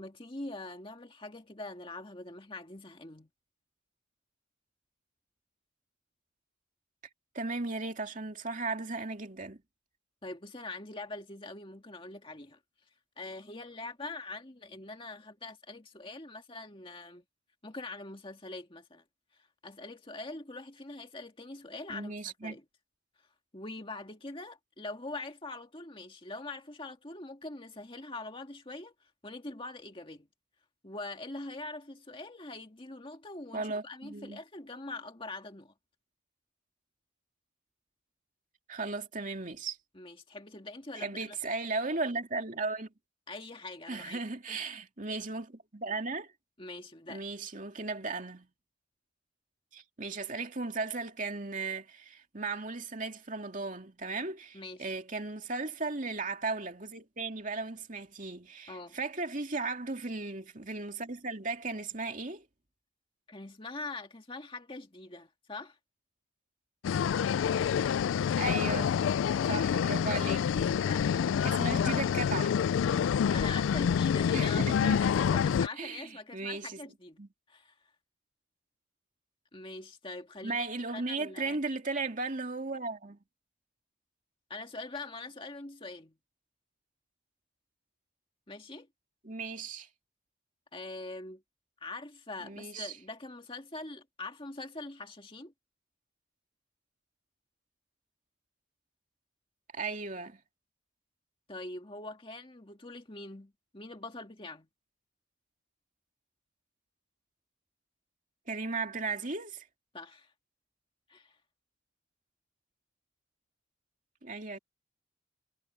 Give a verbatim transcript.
ما تيجي آه، نعمل حاجة كده نلعبها بدل ما احنا قاعدين زهقانين. تمام، يا ريت عشان بصراحة قاعدة زهقانة جدا. طيب بصي، انا عندي لعبة لذيذة قوي ممكن اقولك عليها. آه، هي اللعبة عن ان انا هبدأ اسألك سؤال مثلا. آه، ممكن عن المسلسلات مثلا. اسألك سؤال، كل واحد فينا هيسأل التاني سؤال عن ماشي. المسلسلات. وبعد كده لو هو عرفه على طول ماشي، لو ما عرفوش على طول ممكن نسهلها على بعض شوية وندي لبعض اجابات. واللي هيعرف السؤال هيديله نقطة، ونشوف خلاص. بقى مين في الاخر جمع اكبر عدد نقط. خلاص تمام ماشي. ماشي، تحبي تبدأ انتي ولا أبدأ تحبي انا؟ تسألي الأول ولا أسأل الأول؟ اي حاجة انا معاكي. ماشي، ممكن أبدأ أنا. ماشي ابدأي. ماشي، ممكن أبدأ أنا. ماشي، أسألك في مسلسل كان آه، معمول السنة دي في رمضان، تمام. ماشي. آه، كان مسلسل العتاولة الجزء الثاني بقى، لو انت سمعتيه. اه، فاكرة فيفي عبده في ال- في المسلسل ده كان اسمها ايه؟ كان اسمها كان اسمها الحاجة جديدة، صح؟ ايوه صح، برافو عليكي. كان اسمها جديدة الجدعة. انا عارفة ان في جزء، انا اتفرجت على الجزء بتاعها بس عارفة ان هي اسمها كان اسمها ماشي. الحاجة جديدة. ماشي طيب، خليني ما اسألك انا الأغنية ال... الترند اللي طلعت بقى اللي هو. انا سؤال بقى، ما انا سؤال وانت سؤال. ماشي. ماشي. أم... عارفة، بس ماشي. ده كان مسلسل، عارفة مسلسل الحشاشين؟ أيوة. طيب هو كان بطولة مين مين البطل بتاعه؟ كريم عبد العزيز. صح. أيوة.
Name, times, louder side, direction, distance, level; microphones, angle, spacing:
voice 1, 0.0-3.3 10.2-12.6 13.2-17.2 17.6-19.0 19.4-22.6 23.5-28.9 29.2-30.3 30.8-35.7 39.9-41.4 43.3-44.2 44.5-44.6 46.6-47.3 54.5-54.9 58.7-59.0 63.3-65.8 70.9-71.6 73.3-77.2 77.5-77.7 79.5-80.7 80.9-81.6 84.5-86.2 88.5-88.9 90.7-91.4 91.8-95.5 101.5-104.7 109.9-110.3 111.1-111.4, left 2 dB, 25° left, 2.2 m, -43 dB
voice 2, 7.3-9.6 21.9-22.6 33.5-34.4 38.7-39.8 40.9-42.9 43.9-46.3 47.1-48.5 49.7-62.5 68.4-68.9 69.4-70.7 71.4-72.6 74.3-75.0 75.8-76.8 77.2-77.3 80.4-83.2 89.2-89.9 92.4-93.0 99.7-100.4 108.5-109.7 114.2-114.6, right 3 dB, 40° right, 2.6 m, -36 dB
sound 1, 66.8-75.7, left 7 dB, 75° left, 0.3 m, -27 dB
head